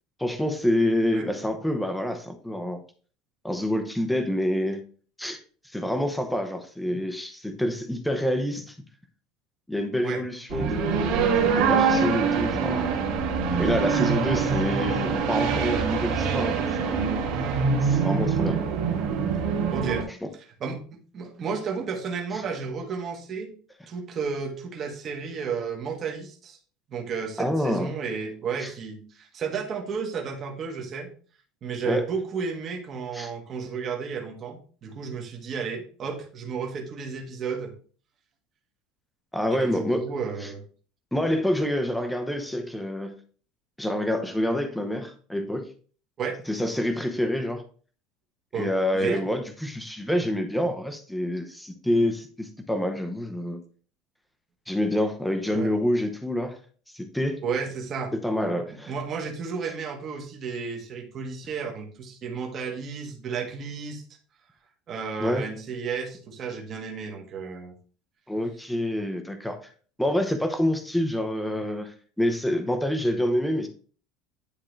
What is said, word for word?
Franchement, c'est bah, c'est un peu, bah voilà, c'est un peu un, un The Walking Dead, mais c'est vraiment sympa. Genre, c'est c'est tel- c'est hyper réaliste. Il y a une belle Ouais. évolution de, de perso et tout. Enfin, et là, la saison deux c'est, on part encore dans une nouvelle histoire. Genre, c'est vraiment, c'est vraiment trop bien, Ok. franchement. Bah, m- m- moi, je t'avoue, personnellement, là, j'ai recommencé toute, euh, toute la série euh, Mentaliste. Donc, euh, cette Ah, saison, et ouais, qui. Ça date un peu, ça date un peu, je sais. Mais j'avais ouais. beaucoup aimé quand, quand je regardais il y a longtemps. Du coup, je me suis dit, allez, hop, je me refais tous les épisodes. Ah ouais, Et moi, du moi, coup, euh, moi, à l'époque, je regardais- j'avais regardé aussi avec, euh, j'avais regardé, je regardais avec ma mère à l'époque. ouais, C'était sa série préférée, genre. Et, euh, et ok. moi, du coup, je suivais, j'aimais bien. En vrai, c'était, c'était, c'était, c'était pas mal, j'avoue. Je, j'aimais bien. Avec John Le Ouais, Rouge et tout, là. C'était, ouais, c'est c'était ça. pas mal, ouais. Moi, moi j'ai toujours aimé un peu aussi les séries policières, donc tout ce qui est Mentalist, Blacklist, euh, Ouais, N C I S, tout ça, j'ai bien aimé. Donc, euh, ok, d'accord. Bon, en vrai, c'est pas trop mon style, genre. euh, Mais c'est- Mentalist, j'avais bien aimé, mais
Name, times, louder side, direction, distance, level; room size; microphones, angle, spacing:
voice 1, 0.2-2.8 3.4-4.8 5.2-5.4 5.7-8.8 9.7-13.0 13.5-17.2 17.8-18.6 20.2-20.3 22.3-22.4 27.4-27.9 28.6-28.7 31.9-32.0 33.1-33.3 39.3-40.1 40.4-40.5 41.1-43.1 43.8-45.7 46.5-47.6 48.5-53.6 54.7-56.6 56.9-57.4 58.1-58.9 65.2-65.4 68.3-69.6 70.0-73.7, left 1 dB, ahead, 0.7 m, -27 dB
sound 1, 10.5-20.0, right 5 dB, 65° right, 1.9 m, -24 dB
voice 2, 19.7-20.1 20.3-23.5 23.9-26.6 26.9-31.1 31.6-37.7 39.6-40.6 46.2-46.4 48.5-49.3 55.5-55.7 57.4-58.1 58.7-64.0 64.9-67.7, right 5 dB, 25° right, 1.2 m, -33 dB
9.9 x 3.7 x 3.2 m
cardioid pair, 175°, 0 cm